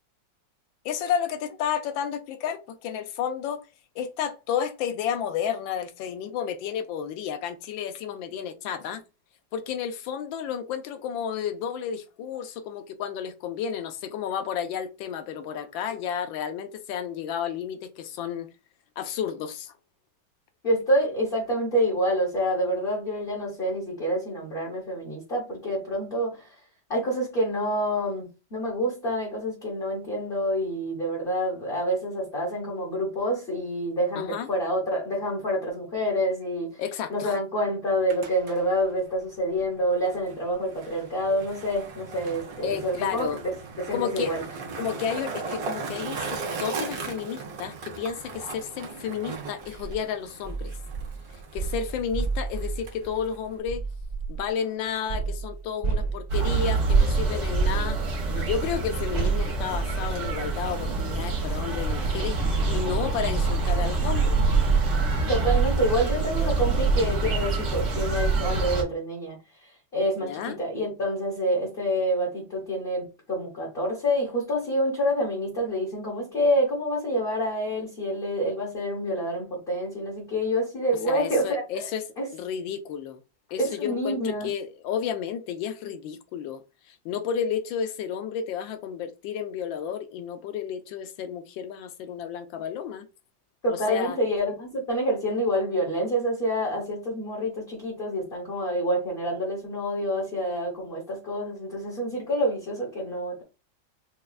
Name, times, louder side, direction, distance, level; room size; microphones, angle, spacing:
voice 1, 0.8-3.6 3.9-9.0 9.5-18.5 19.0-19.7 34.2-34.5 36.8-37.4 42.6-43.4 43.9-44.3 44.8-50.7 51.3-53.8 54.3-58.0 58.3-62.4 62.7-64.4 70.2-70.6 81.1-82.0 82.3-83.2 83.5-86.6 86.9-93.1 93.7-94.2, left 8 dB, 75° left, 1.4 m, -32 dB
voice 2, 20.6-26.5 26.9-36.8 37.1-43.5 43.8-44.4 65.3-69.4 69.9-81.9 82.2-82.3 83.6-84.5 93.6-103.4, equal, 30° left, 1.3 m, -27 dB
Skateboard, 37.9-53.6, right 4 dB, 70° right, 1.6 m, -38 dB
sound 1, 49.6-50.0 50.4-54.5 55.1-56.6 57.5-60.9 61.9-67.8 68.2-68.3 68.6-68.8, right 5 dB, 40° right, 1.5 m, -32 dB
sound 2, 56.3-68.8, right 4 dB, 55° right, 1.6 m, -25 dB
6.5 x 2.3 x 2.3 m
omnidirectional pair, 2.1 m